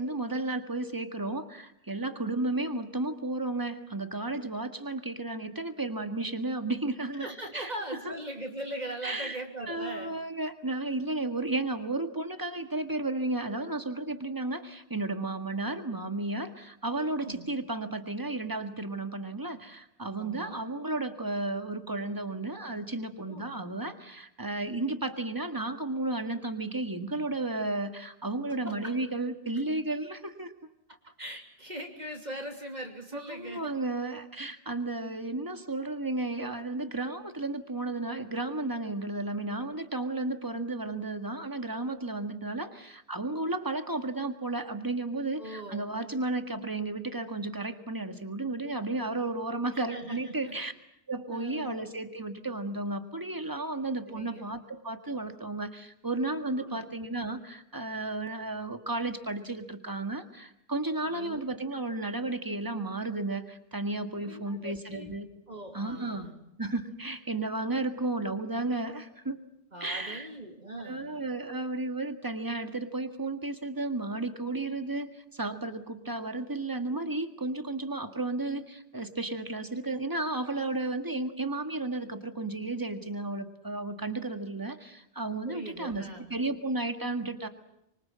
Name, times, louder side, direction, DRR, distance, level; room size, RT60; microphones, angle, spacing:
voice 1, 0.0-7.3 7.5-7.7 9.0-9.4 9.7-30.5 33.1-50.7 51.1-65.3 65.7-66.3 66.6-69.4 69.8-70.3 70.8-87.5, right 2 dB, 20° right, 7 dB, 1.8 m, -33 dB
voice 2, 7.2-10.1 17.1-17.4 20.2-20.6 23.3-23.5 28.6-29.0 31.2-33.7 45.4-45.9 49.9-50.6 51.3-51.8 54.1-54.4 56.6-56.8 61.0-61.4 64.1-65.1 65.5-66.3 69.7-71.2 85.5-86.3, right 1 dB, 40° right, 2 dB, 3.1 m, -40 dB
25.5 x 24.0 x 7.6 m, 0.80 s
omnidirectional pair, 1.2 m